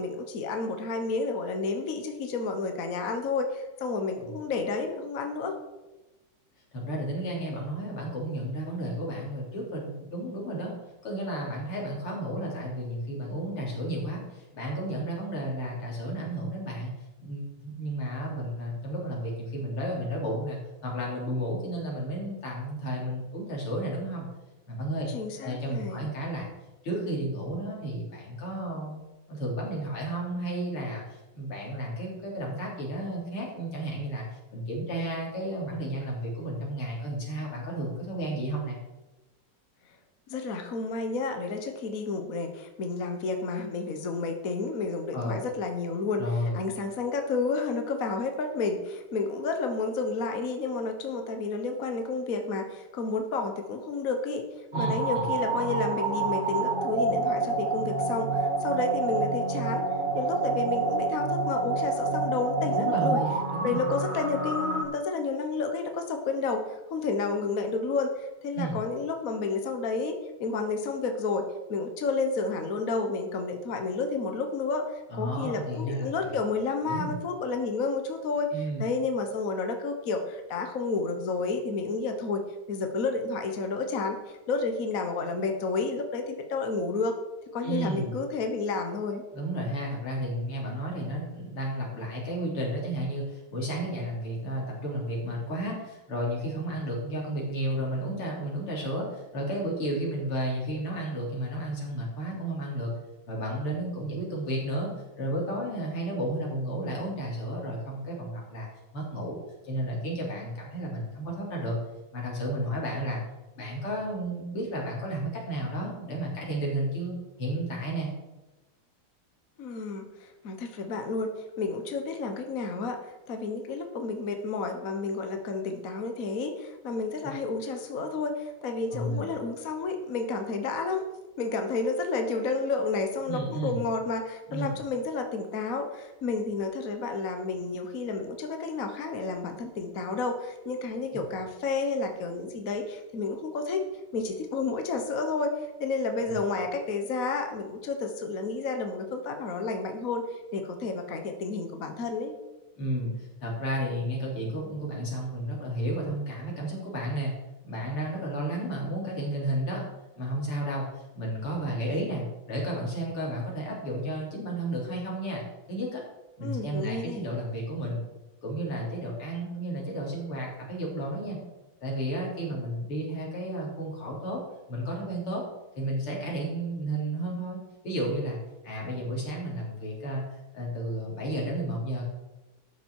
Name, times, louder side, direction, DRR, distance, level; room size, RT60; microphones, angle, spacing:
voice 1, 0.0-5.6 25.1-26.1 40.3-46.2 46.5-54.5 54.8-59.8 60.1-63.2 63.6-70.1 70.4-82.4 82.7-87.1 87.5-89.2 119.6-121.3 121.6-131.1 131.4-143.8 144.1-152.3 166.4-167.3, left 4 dB, 45° left, 5 dB, 1.5 m, -31 dB
voice 2, 6.7-10.7 11.0-16.9 17.2-24.3 24.7-25.1 25.4-26.5 26.8-29.0 29.3-34.3 34.5-38.8 45.1-45.4 46.2-46.6 54.7-55.2 62.7-63.8 68.5-68.8 75.1-76.3 76.8-77.1 78.5-78.8 87.6-88.2 89.3-102.9 103.3-104.9 105.2-108.7 108.9-109.4 109.7-111.8 112.1-113.2 113.6-118.1 128.9-129.3 133.3-133.8 134.5-134.7 146.3-146.4 152.8-157.3 157.6-159.8 160.2-165.4 165.7-166.0 166.4-168.0 168.4-171.4 171.8-174.4 174.7-175.4 175.8-178.4 178.6-180.2 180.5-182.0, right 1 dB, 80° left, -3 dB, 4.5 m, -32 dB
sound 1, 54.7-64.8, right 3 dB, 25° right, 2.0 m, -28 dB
13.0 x 9.3 x 4.7 m, 1.1 s
omnidirectional pair, 2.4 m